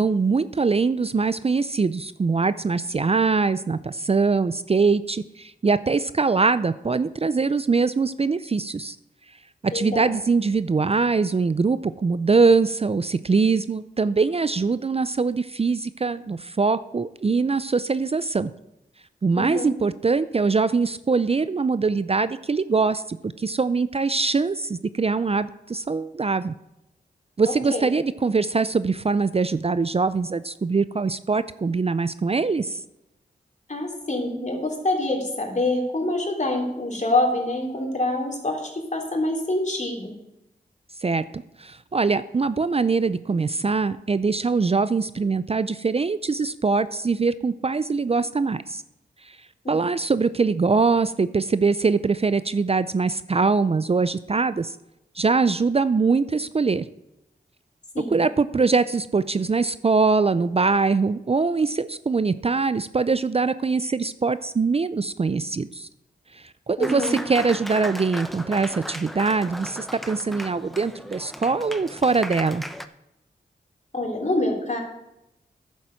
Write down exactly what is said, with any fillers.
muito além dos mais conhecidos, como artes marciais, natação, skate e até escalada podem trazer os mesmos benefícios. Atividades individuais ou em grupo, como dança ou ciclismo, também ajudam na saúde física, no foco e na socialização. O mais importante é o jovem escolher uma modalidade que ele goste, porque isso aumenta as chances de criar um hábito saudável. Você okay. gostaria de conversar sobre formas de ajudar os jovens a descobrir qual esporte combina mais com eles? Ah, sim. Eu gostaria de saber como ajudar o jovem a encontrar um esporte que faça mais sentido. Certo. Olha, uma boa maneira de começar é deixar o jovem experimentar diferentes esportes e ver com quais ele gosta mais. Falar sobre o que ele gosta e perceber se ele prefere atividades mais calmas ou agitadas já ajuda muito a escolher. Sim. Procurar por projetos esportivos na escola, no bairro ou em centros comunitários pode ajudar a conhecer esportes menos conhecidos. Quando você quer ajudar alguém a encontrar essa atividade, você está pensando em algo dentro da escola ou fora dela? Olha, no meu caso,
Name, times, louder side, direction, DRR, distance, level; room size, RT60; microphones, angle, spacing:
voice 1, 0.0-9.0 9.6-18.5 19.2-26.5 27.4-32.8 41.0-48.8 49.2-49.4 49.7-54.8 55.2-56.9 58.1-65.9 66.3-72.6, right 4 dB, 35° right, 15 dB, 0.5 m, -23 dB
voice 2, 9.7-10.2 19.4-19.7 27.7-27.9 33.7-40.2 57.9-58.2 66.8-67.2 73.9-74.8, left 2 dB, 40° left, 1 dB, 3.3 m, -26 dB
Applause, 66.8-72.9, equal, ahead, 0.9 m, -36 dB
10.0 x 7.2 x 6.4 m, 0.89 s
cardioid pair, 45°, 18 cm